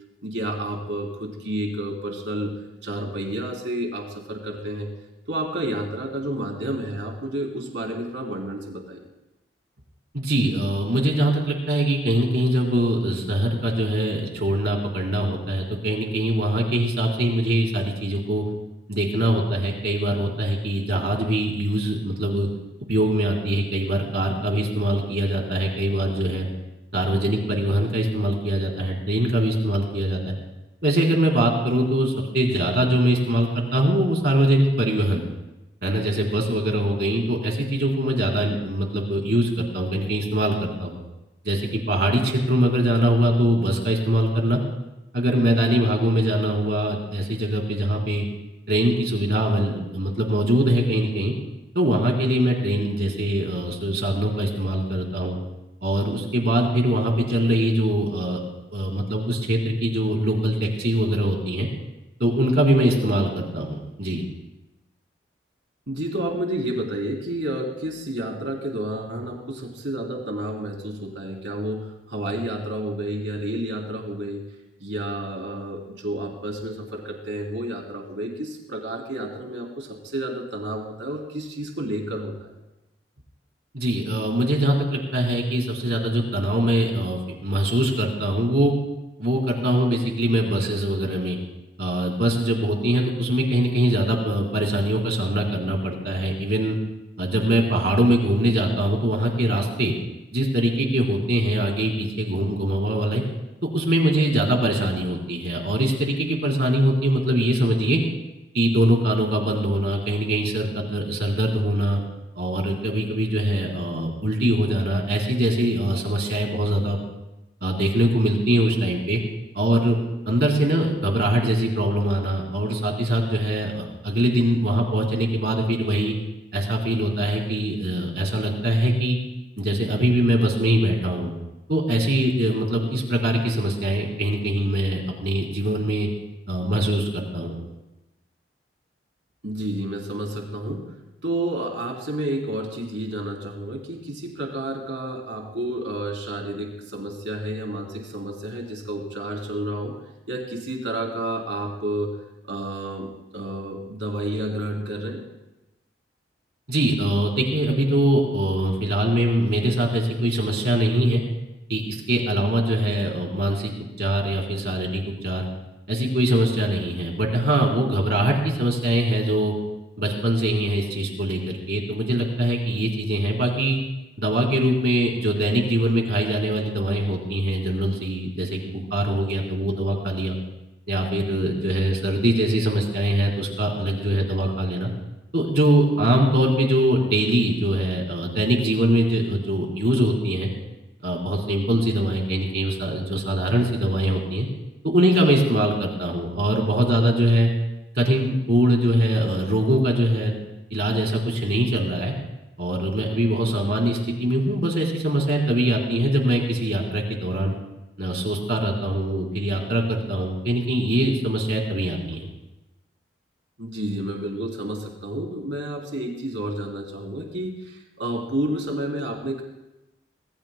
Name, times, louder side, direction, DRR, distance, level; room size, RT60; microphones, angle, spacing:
voice 1, 0.2-2.5 2.8-4.9 5.3-9.0 65.9-74.4 74.8-82.5 139.4-141.0 141.2-149.9 150.3-152.1 152.5-155.2 213.6-219.4, right 1 dB, 85° right, 0 dB, 3.5 m, -30 dB
voice 2, 10.1-18.4 18.9-22.5 22.9-26.5 26.9-30.3 30.8-35.2 35.8-41.0 41.4-44.6 45.1-48.3 48.7-51.3 51.7-55.4 55.8-58.4 58.7-61.7 62.2-64.2 83.7-88.7 89.2-91.4 91.8-96.8 97.2-99.9 100.3-103.2 103.7-108.0 108.5-112.0 112.4-117.0 117.6-119.2 119.5-120.0 120.3-126.1 126.5-129.2 129.6-131.3 131.7-136.1 136.5-137.6 156.7-161.2 161.7-163.7 164.0-165.4 165.9-169.5 170.0-173.8 174.2-180.4 180.9-184.9 185.3-190.5 191.0-194.5 194.8-197.5 198.0-200.3 200.7-202.1 202.6-207.5 208.0-212.3, right 1 dB, 60° right, -1 dB, 4.0 m, -22 dB
26.0 x 20.0 x 2.3 m, 0.98 s
head